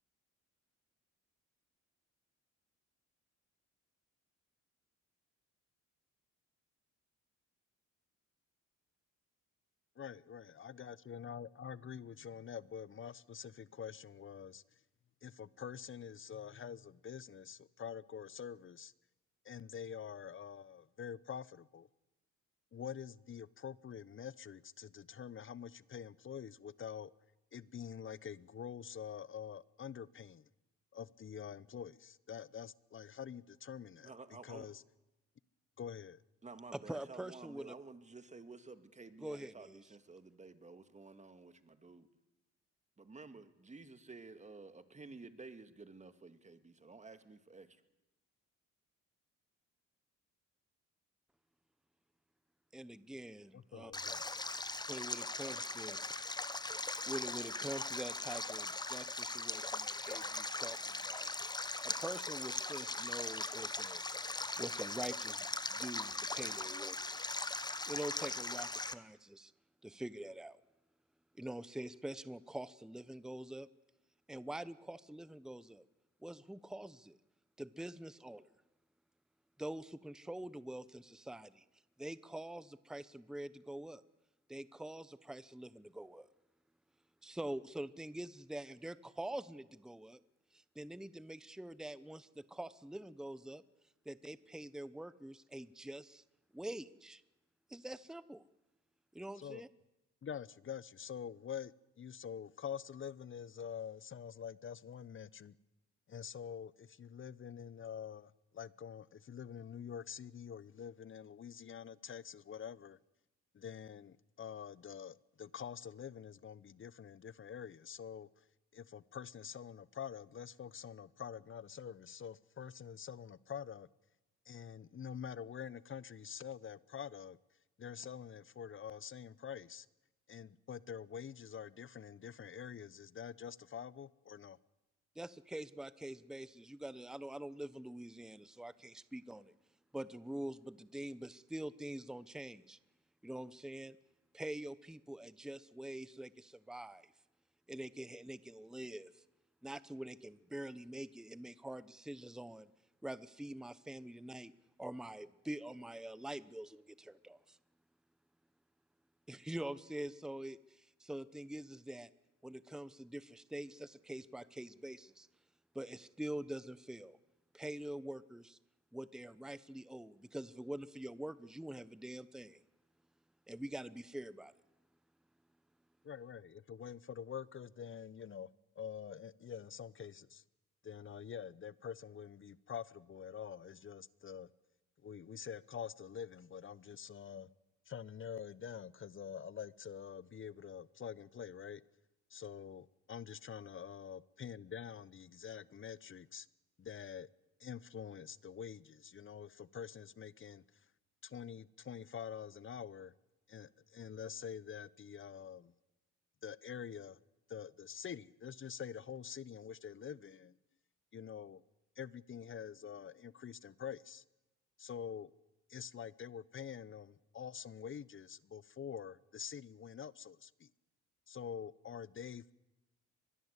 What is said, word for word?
Right, right. I got you, and I, I agree with you on that. But my specific question was, if a person is uh, has a business, a product or a service, and they are uh, very profitable, what is the appropriate metrics to determine how much you pay employees without it being like a gross uh, uh, underpaying of the uh, employees? That that's like, how do you determine that? No, I, I, Because go ahead. not my A, per- bad. a person Shalom, with Miller. I a wanted to just say what's up to K B. go I ain't ahead, talked to you Iz. since the other day, bro. What's going on with you, my dude? But remember, Jesus said uh, a penny a day is good enough for you, K B. So don't ask me for extra. And again, What's up uh, with that? when it, when it comes to when it, when it comes to that type of that situation that K B's talking about, a person with sense knows what's a what's a righteous due to pay their workers. It don't take a rocket scientist to figure that out. You know what I'm saying? Especially when cost of living goes up. And why do cost of living goes up? What's, who causes it? The business owner. Those who control the wealth in society. They cause the price of bread to go up. They cause the price of living to go up. So, so the thing is, is that if they're causing it to go up, then they need to make sure that once the cost of living goes up, that they pay their workers a just wage. It's that simple. You know what I'm So saying? got you, got you. So what you so cost of living is uh sounds like that's one metric. And so if you living in uh like on if you're living in New York City or you're living in Louisiana, Texas, whatever, then uh the the cost of living is going to be different in different areas. So if a person is selling a product, let's focus on a product, not a service. So if a person is selling a product, and no matter where in the country you sell that product, they're selling it for the uh, same price, and but their wages are different in different areas. Is that justifiable or no? That's a case by case basis. You got to. I don't. I don't live in Louisiana, so I can't speak on it. But the rules, but the thing, but still, things don't change. You know what I'm saying? Pay your people a just wage so they can survive and they can and they can live, not to where they can barely make it and make hard decisions on rather feed my family tonight or my bit or my uh, light bills will get turned off. You know what I'm saying? So it so the thing is is that when it comes to different states, that's a case by case basis. But it still doesn't fail. Pay their workers what they are rightfully owed. Because if it wasn't for your workers, you wouldn't have a damn thing. And we gotta be fair about it. Right, right. If you're waiting for the workers, then you know, uh, yeah, in some cases, then uh, yeah, that person wouldn't be profitable at all. It's just uh, we we said cost of living, but I'm just uh trying to narrow it down because uh, I like to uh, be able to plug and play, right? So I'm just trying to uh pin down the exact metrics that influence the wages. You know, if a person is making twenty, twenty-five dollars an hour, and and let's say that the um the area, the the city. Let's just say the whole city in which they live in. You know, everything has uh, increased in price. So it's like they were paying them awesome wages before the city went up, so to speak. So are they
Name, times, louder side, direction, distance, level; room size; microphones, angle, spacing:
voice 1, 10.0-14.6 15.2-18.9 19.5-21.9 22.7-27.1 27.5-30.4 30.9-34.1 34.4-34.8 35.8-36.2 53.5-54.2 99.4-99.6 100.2-101.7 102.0-105.5 106.1-113.0 113.5-118.3 118.7-123.9 124.5-127.4 127.8-129.8 130.3-134.6 176.0-178.5 178.8-180.4 180.8-184.5 185.0-187.5 187.9-191.8 192.3-196.5 196.8-197.3 197.6-200.6 201.2-203.1 203.5-205.7 206.4-207.2 207.5-210.5 211.1-211.6 212.0-214.2 214.8-215.3 215.7-220.7 221.3-222.5, left 8 dB, 40° left, 0.9 m, -46 dB
voice 2, 34.0-34.7 36.4-42.1 43.0-47.8, right 3 dB, 25° right, 2.1 m, -53 dB
voice 3, 36.7-37.7 39.2-39.8 52.7-53.9 54.9-56.4 57.1-61.3 61.8-64.0 64.6-67.3 67.9-69.5 69.8-70.6 71.3-73.7 74.3-75.8 76.2-77.2 77.6-78.5 79.6-81.6 82.0-84.0 84.5-86.3 87.2-90.2 90.5-93.6 94.0-96.2 96.5-97.2 97.7-98.4 99.1-99.7 135.2-139.5 139.9-142.8 143.2-144.0 144.3-147.1 147.7-149.2 149.6-152.7 153.0-154.5 154.8-157.6 159.3-162.1 162.4-165.3 165.7-167.2 167.5-168.6 168.9-172.6 173.5-174.5, right 1 dB, ahead, 0.9 m, -45 dB
Stream, 53.9-68.9, left 2 dB, 15° left, 1.2 m, -40 dB
24.0 x 20.5 x 8.3 m
cardioid pair, 90°, 30 cm